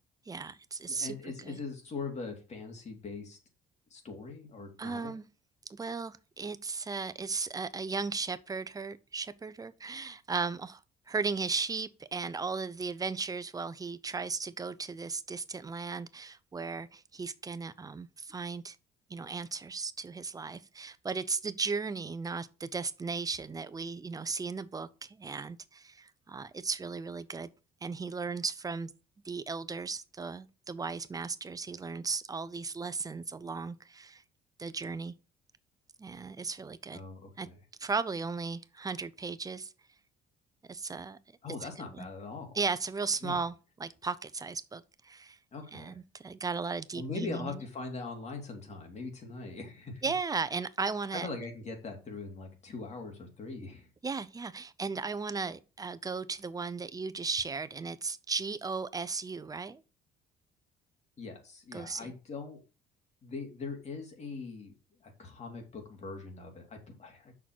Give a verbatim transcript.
Yeah, it's it's And super is is good. it sort of a fantasy-based story or novel? Um, well, it's, uh, it's a a young shepherd her shepherder, um, h herding his sheep and all of the adventures while he tries to go to this distant land where he's gonna, um, find, you know, answers to his life. But it's the journey, not the destination that we, you know, see in the book, and, uh, it's really, really good. And he learns from the elders, the the wise masters. He learns all these lessons along the journey, and it's really good. Oh, Uh, okay. probably only hundred pages. It's a Oh, it's a that's good not one. bad at all. Yeah, it's a real Yeah. small, like, pocket-sized book, Okay. and, uh, got a lot of Well, deep maybe I'll meaning have in to it. find that online sometime, maybe tonight. Yeah, and I I wanna feel like I can get that through in, like, two hours or three. Yeah, yeah, and I wanna, uh, go to the one that you just shared, and it's G O S U, right? Yes, yeah, I Gosu. don't they there is a a comic book version of it. I b I I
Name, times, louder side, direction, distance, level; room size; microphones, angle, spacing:
voice 1, 0.3-1.2 1.4-1.6 4.8-5.2 5.7-10.8 11.1-18.8 19.1-27.5 27.8-28.9 29.2-34.2 34.6-35.1 36.0-37.0 37.4-37.5 37.8-39.7 40.7-41.2 41.6-41.7 42.0-42.1 42.5-43.5 43.8-45.4 45.7-45.9 46.2-47.5 50.0-51.3 54.0-59.8 61.7-62.1, right 4 dB, 20° right, 0.7 m, -36 dB
voice 2, 0.9-3.4 3.9-5.1 36.9-37.6 41.4-42.5 43.2-43.5 45.5-46.0 46.9-50.0 51.1-53.9 61.2-62.6 63.2-64.7 65.0-67.3, left 3 dB, 40° left, 3.0 m, -41 dB
6.8 x 6.2 x 6.1 m
cardioid pair, 110°, 17 cm